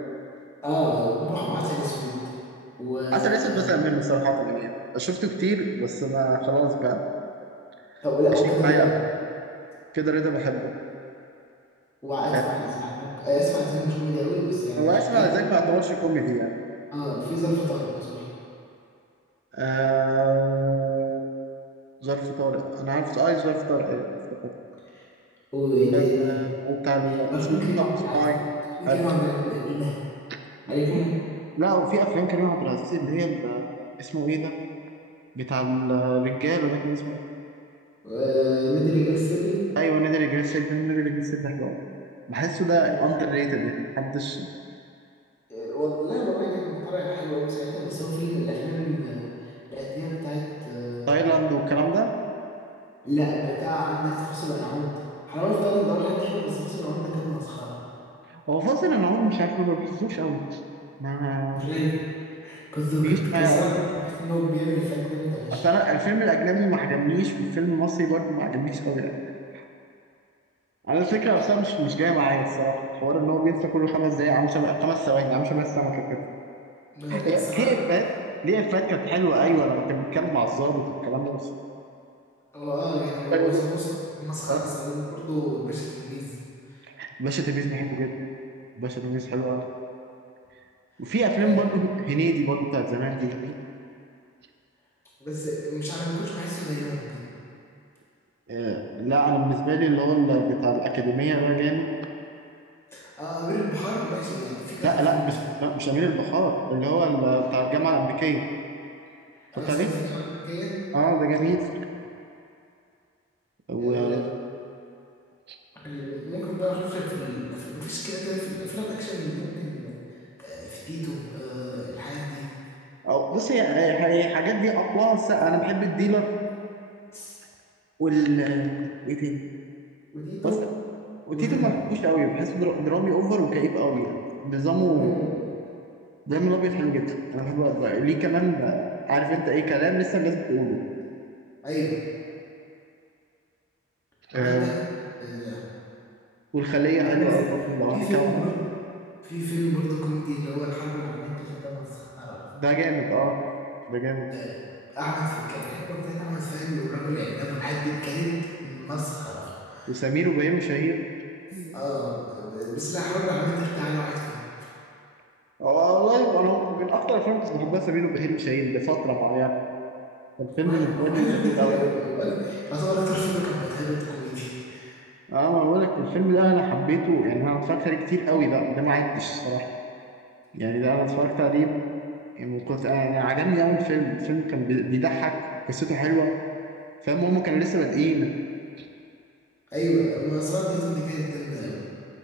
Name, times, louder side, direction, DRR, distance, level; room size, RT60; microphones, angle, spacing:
voice 1, 0.6-2.2 2.8-3.7 8.0-8.9 12.0-15.3 15.6-15.7 16.9-18.3 25.5-26.3 27.3-28.3 28.8-29.9 30.7-31.1 38.0-39.6 42.9-43.0 45.5-49.3 49.7-51.3 53.0-54.9 55.3-57.8 61.5-62.0 62.4-65.6 76.9-77.8 82.5-83.8 84.2-86.4 91.4-91.7 95.2-97.3 102.9-105.3 109.5-110.8 113.8-114.2 115.8-120.0 120.4-122.4 127.1-127.3 130.1-130.6 131.3-131.7 134.8-135.4 141.6-142.0 144.3-144.7 145.2-145.6 147.0-147.5 147.9-148.6 149.2-152.4 154.3-154.5 154.9-158.3 158.6-159.9 161.7-164.7 170.6-175.0 189.7-191.8, equal, 15° left, -8 dB, 1.7 m, -28 dB
voice 2, 3.1-7.0 8.6-8.9 9.9-10.7 12.3-12.4 14.8-16.5 19.5-21.3 22.0-24.1 25.9-27.8 28.1-28.4 28.9-29.2 30.7-31.0 31.6-34.5 35.4-37.2 39.8-41.8 42.3-44.5 51.1-52.1 58.3-60.4 61.0-61.7 63.0-63.7 65.5-69.1 70.9-72.8 73.0-76.2 77.1-78.0 78.4-81.4 83.3-83.6 84.5-84.7 87.0-88.1 88.8-89.6 91.0-93.6 98.5-101.9 104.8-108.4 109.6-109.9 110.9-111.6 113.7-114.3 115.5-115.6 123.0-126.3 128.0-129.4 130.4-130.5 131.3-135.2 136.3-140.8 144.3-144.7 146.5-148.4 152.5-153.4 153.9-154.3 159.9-161.0 161.5-161.8 165.6-169.7 170.4-171.7 175.3-179.6 180.5-181.7 182.4-185.4 185.7-186.3 187.0-188.3, right 3 dB, 60° right, 5 dB, 0.5 m, -24 dB
8.7 x 7.5 x 3.0 m, 2.5 s
head